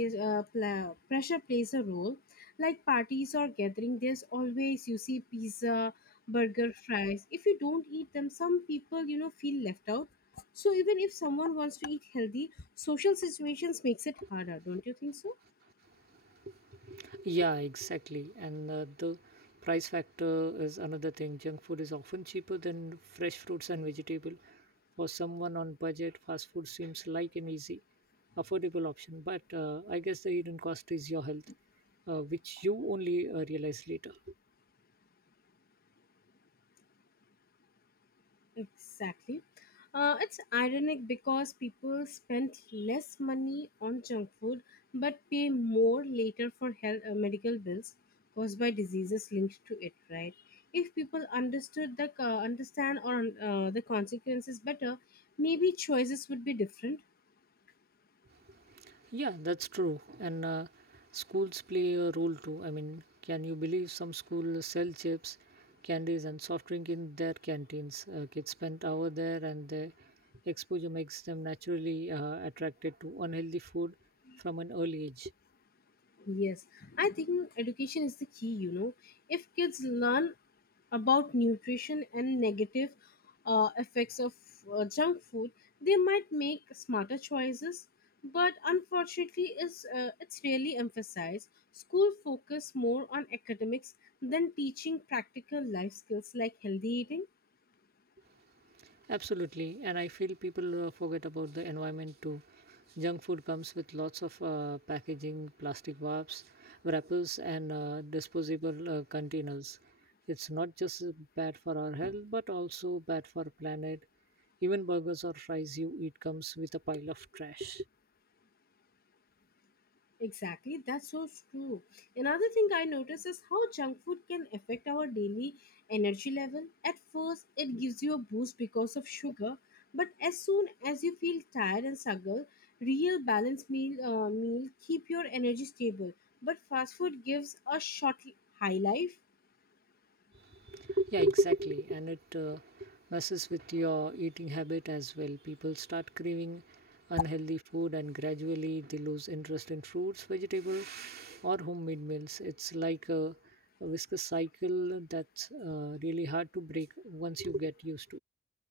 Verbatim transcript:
uh, pla- pressure plays a role. Like parties or gathering, there's always you see pizza, burger, fries. If you don't eat them, some people you know feel left out. So even if someone wants to eat healthy, social situations makes it harder. Don't you think so? Yeah, exactly. And uh, the price factor is another thing. Junk food is often cheaper than fresh fruits and vegetable. For someone on budget, fast food seems like an easy, affordable option. But uh, I guess the hidden cost is your health, uh, which you only uh, realize later. Exactly. Uh, it's ironic because people spend less money on junk food but pay more later for health uh, medical bills caused by diseases linked to it. Right? If people understood the uh, understand or uh, the consequences better, maybe choices would be different. Yeah, that's true. And uh, schools play a role too. I mean, can you believe some schools sell chips, candies, and soft drink in their canteens? Uh, kids spend hour there, and the exposure makes them naturally uh, attracted to unhealthy food from an early age. Yes, I think education is the key, you know. If kids learn about nutrition and negative uh, effects of uh, junk food, they might make smarter choices. But unfortunately, is uh, it's really emphasized. School focus more on academics than teaching practical life skills like healthy eating. Absolutely, and I feel people uh, forget about the environment too. Junk food comes with lots of uh, packaging, plastic wraps, wrappers, and uh, disposable uh, containers. It's not just bad for our health, but also bad for planet. Even burgers or fries you eat comes with a pile of trash. Exactly, that's so true. Another thing I notice is how junk food can affect our daily energy level. At first, it gives you a boost because of sugar, but as soon as you feel tired and struggle, real balanced meal uh, meal keep your energy stable. But fast food gives a short high life. Yeah, exactly. And it uh, messes with your eating habit as well. People start craving unhealthy food and gradually they lose interest in fruits, vegetable, or homemade meals. It's like a, a viscous cycle that's uh, really hard to break once you get used to.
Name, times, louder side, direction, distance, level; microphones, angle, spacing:
voice 1, 0.0-5.9 6.3-10.1 10.6-12.5 12.8-15.3 38.6-38.7 39.0-39.4 39.9-44.6 44.9-47.8 48.4-50.3 50.7-55.0 55.4-57.0 76.2-80.3 80.9-82.9 83.4-84.3 84.7-85.5 85.8-87.8 88.2-91.4 91.9-93.8 94.2-95.2 95.5-97.3 120.2-121.8 122.2-125.6 125.9-129.6 129.9-132.5 132.8-136.1 136.4-138.3 138.6-139.1, left 3 dB, 45° left, 0.9 m, -33 dB
voice 2, 16.8-24.6 25.0-27.8 28.4-31.4 32.1-34.2 58.7-69.9 70.5-73.9 74.4-75.3 98.8-109.8 110.3-114.0 114.6-117.8 140.7-153.4 153.8-158.2, right 1 dB, 50° right, 2.7 m, -35 dB
head